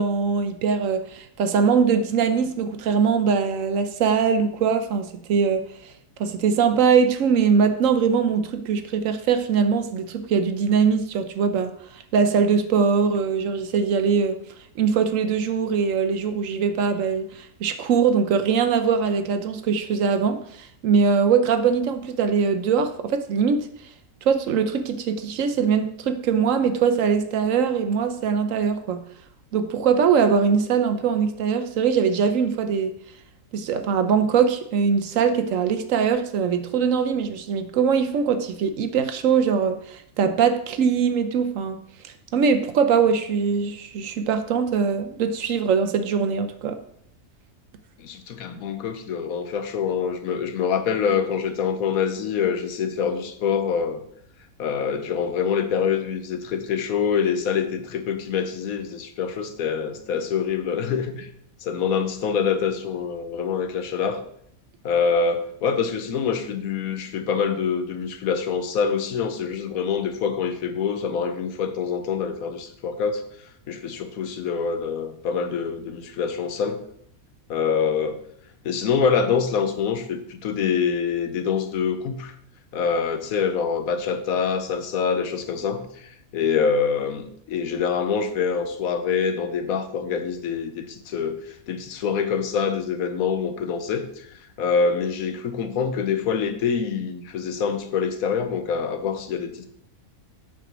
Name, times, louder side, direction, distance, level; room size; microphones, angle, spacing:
voice 1, 0.0-5.9 6.2-14.4 14.8-23.7 24.2-29.0 29.5-32.9 33.5-41.8 42.3-46.8, right 6 dB, 70° right, 1.0 m, -22 dB
voice 2, 48.0-54.0 54.6-61.3 61.6-64.2 64.8-73.2 73.7-76.8 77.5-78.2 78.6-82.3 82.7-99.7, left 6 dB, 75° left, 1.2 m, -25 dB
6.0 x 4.6 x 6.0 m
omnidirectional pair, 1.5 m